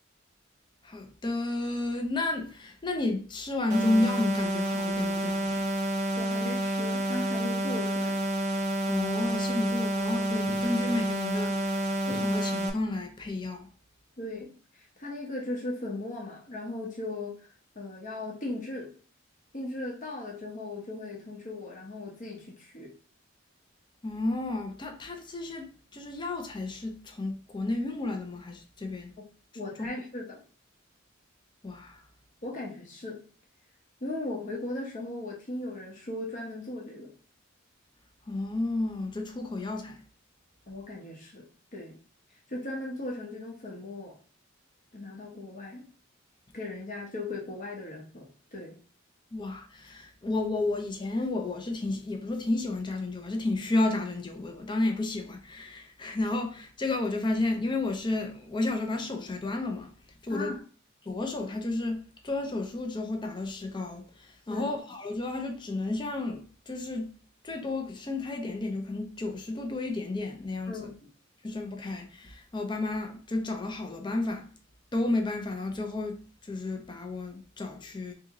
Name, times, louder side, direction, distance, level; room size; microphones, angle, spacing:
voice 1, 0.8-5.7 8.9-13.7 24.0-29.1 31.6-32.0 38.3-40.0 49.3-59.9 60.2-60.6 61.1-67.1 67.4-70.9 71.4-74.5 74.9-76.2 76.5-78.1, left 2 dB, 25° left, 0.5 m, -32 dB
sound 1, 3.7-12.7, right 1 dB, 35° right, 0.5 m, -29 dB
voice 2, 6.2-8.2 14.2-17.5 17.7-18.9 19.5-22.9 29.5-30.4 32.4-33.2 34.0-37.1 40.7-41.9 42.5-44.2 44.9-45.9 46.5-48.8 60.3-60.6 64.5-64.7 70.7-71.1, left 2 dB, 40° left, 0.9 m, -37 dB
2.9 x 2.8 x 3.6 m
head